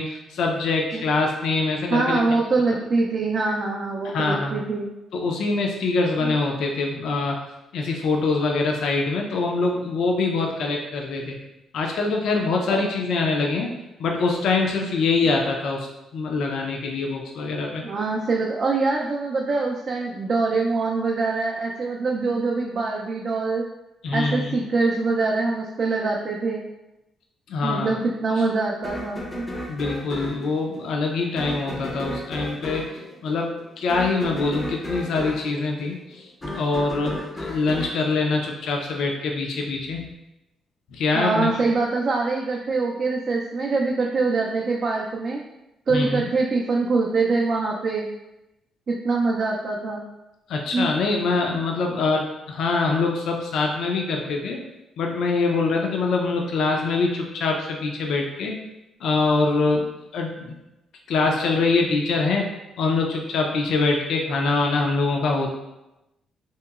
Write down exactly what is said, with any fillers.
Subject, class name ऐसे करके हाँ, लिखते वो तो हैं। लगती थी, हाँ हाँ हाँ, वो तो हाँ लगती हाँ, थी। तो उसी में स्टिकर्स बने होते थे, आ, ऐसी फोटोज वगैरह साइड में, तो हम लोग वो भी बहुत कलेक्ट करते थे। आजकल तो खैर बहुत सारी चीज़ें आने लगी हैं, बट उस टाइम सिर्फ यही आता था उस लगाने के लिए बुक्स वगैरह पे। हाँ से बता, और यार तुम्हें पता है उस टाइम डोरेमोन वगैरह ऐसे, मतलब जो जो भी बारबी डॉल, ऐसे हम्म। स्टिकर्स वगैरह हम उस पे लगाते थे। मतलब हाँ कितना मजा आता था। बिल्कुल, वो अलग ही टाइम होता था उस टाइम पे। मतलब क्या ही मैं बोलूँ, कितनी सारी चीज़ें थी। और लंच कर लेना चुपचाप से बैठ के पीछे पीछे, किया है आपने? हाँ सही बात है, सारे इकट्ठे होके रिसेस में जब इकट्ठे हो जाते थे पार्क में, तो हम्म। इकट्ठे टिफिन खुलते थे वहां पे। कितना मजा आता था। अच्छा नहीं, मैं मतलब अ, हाँ हम लोग सब साथ में भी करते थे, बट मैं ये बोल रहा था कि मतलब हम लोग क्लास में भी चुपचाप से पीछे बैठ के, और अ, क्लास चल रही है, टीचर हैं, और हम लोग चुपचाप पीछे बैठ के खाना वाना हम लोगों का होता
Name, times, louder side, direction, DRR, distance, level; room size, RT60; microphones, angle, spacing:
voice 1, 0.0-2.2 4.0-4.6 5.1-7.4 7.7-11.4 11.7-13.7 14.0-15.9 16.1-17.8 24.0-24.6 27.5-27.9 29.7-32.8 33.2-36.3 36.5-40.1 40.9-41.5 45.9-46.3 50.5-54.6 55.0-58.5 59.0-59.9 60.1-60.5 61.1-62.5 62.8-65.5, left 3 dB, 75° left, 1 dB, 0.4 m, -24 dB
voice 2, 1.9-4.9 6.2-6.3 12.7-12.8 17.8-23.6 24.1-26.6 27.6-29.5 41.1-45.4 45.9-48.1 48.9-50.0 50.7-50.9, right 3 dB, 50° right, -1 dB, 0.3 m, -24 dB
sound 1, 28.8-39.1, left 1 dB, 15° left, 0.4 m, -34 dB
2.9 x 2.8 x 2.3 m, 0.94 s
cardioid pair, 100°, 0 cm